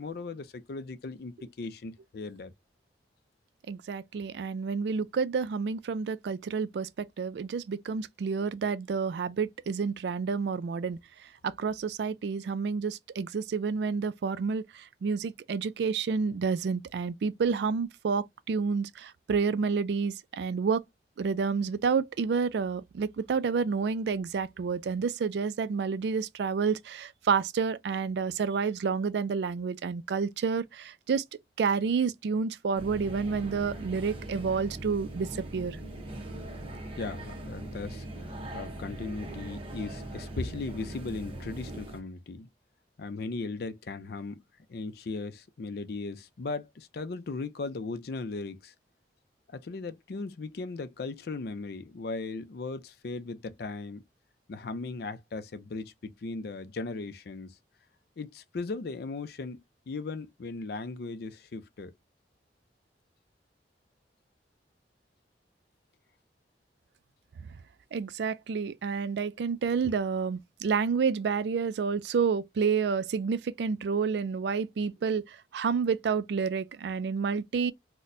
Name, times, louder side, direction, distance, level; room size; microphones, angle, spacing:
voice 1, 0.0-2.5 37.0-38.1 38.5-42.5 43.0-44.4 44.7-48.7 49.5-54.0 54.5-57.6 58.2-61.9, left 3 dB, 60° left, 0.4 m, -37 dB
voice 2, 3.7-11.0 11.4-20.8 21.2-31.2 31.6-35.8 67.9-77.7, right 5 dB, 70° right, 0.3 m, -29 dB
sound 1, 32.7-42.0, right 1 dB, 30° right, 0.8 m, -40 dB
4.1 x 2.1 x 2.5 m
head